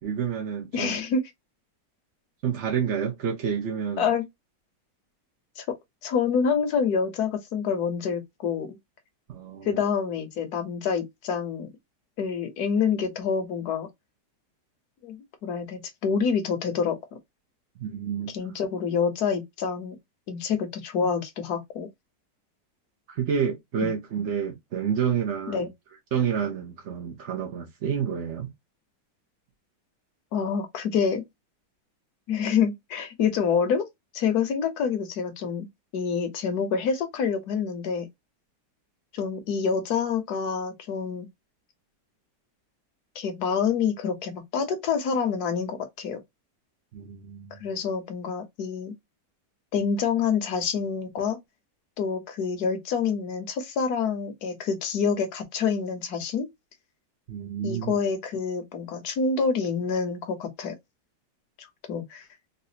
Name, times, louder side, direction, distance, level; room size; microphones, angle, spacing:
voice 1, 0.0-1.0 2.4-4.1 9.3-9.7 17.8-18.3 23.1-25.7 26.1-28.5 46.9-47.6 57.3-58.0, right 7 dB, 50° right, 0.9 m, -29 dB
voice 2, 0.7-1.2 4.0-4.2 5.6-5.7 6.0-8.8 9.6-11.7 12.2-13.9 15.0-17.0 18.3-20.0 20.3-21.9 23.8-23.9 25.5-25.7 30.3-31.2 32.3-33.9 34.1-35.7 35.9-38.1 39.1-41.3 43.1-46.2 47.6-48.9 49.7-51.4 52.0-56.5 57.6-60.7 61.6-62.3, left 6 dB, 65° left, 1.3 m, -27 dB
4.0 x 2.3 x 2.7 m
omnidirectional pair, 1.9 m